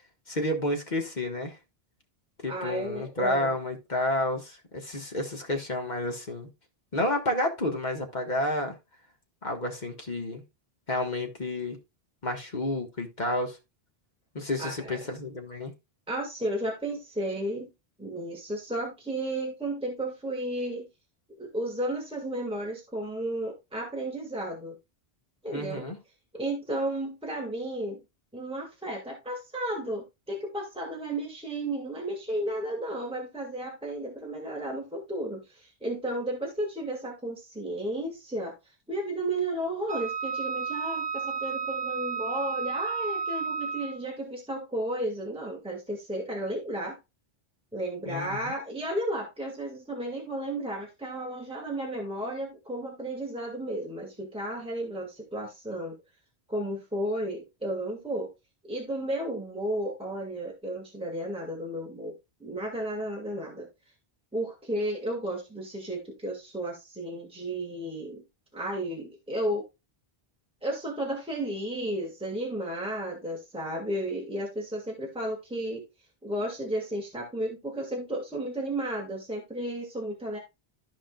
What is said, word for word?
Seria bom esquecer, né? Tipo, Ai, um é. trauma e tal. Esses, essas questões mais assim. Não apagar tudo, mas apagar algo assim que realmente machuca e tal. Não sei se Ah, você pensa é. assim também. Assim, eu já pensei nisso, só que com o tempo eu fui usando essas memórias como aprendizado, entendeu? Uhum. Então, para mim, não afeta. É passado. O que que o passado vai mexer em mim? Não vai mexer em nada, não. Vai me fazer aprender para melhorar no futuro. Então, depois que eu tive essa consciência, minha vida melhorou horrores. Porque antigamente, ai, ficar sofrendo por uma memória. Ai, aquele momento, aquele dia que eu fiz tal coisa. Não, não quero esquecer, quero lembrar. Uhum. Lembrar. E olha lá, porque às vezes também nem vou lembrar. Vai ficar alojado na minha memória como aprendizado mesmo. Mas ficar relembrando a situação como foi, eu não vou. E do meu humor, olha, eu não tiraria nada do meu humor. Nada, nada, nada, nada. Porque eu gosto desse jeito que eu sou assim, de. Ai, eu, eu sou toda feliz, animada, sabe? E, e as pessoas sempre falam que gostam de assim, estar comigo porque eu sempre tô- sou muito animada, eu sempre sou muito alegre.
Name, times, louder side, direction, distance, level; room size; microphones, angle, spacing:
voice 1, 0.3-1.6 2.4-6.5 6.9-8.7 9.4-10.4 10.9-11.8 12.2-13.6 14.3-15.7 25.5-26.0 48.1-48.5, left 1 dB, 45° left, 1.6 m, -30 dB
voice 2, 2.5-3.5 14.6-15.0 16.1-17.7 18.0-20.9 21.4-24.8 25.4-25.9 26.3-28.0 28.3-38.5 38.9-47.0 47.7-56.0 56.5-58.3 58.6-62.1 62.4-63.7 64.3-68.2 68.5-69.7 70.6-75.9 76.2-80.4, right 1 dB, 5° right, 1.9 m, -33 dB
Wind instrument woodwind instrument, 39.9-44.1, right 6 dB, 45° right, 0.8 m, -32 dB
14.0 x 4.9 x 2.3 m
omnidirectional pair, 1.0 m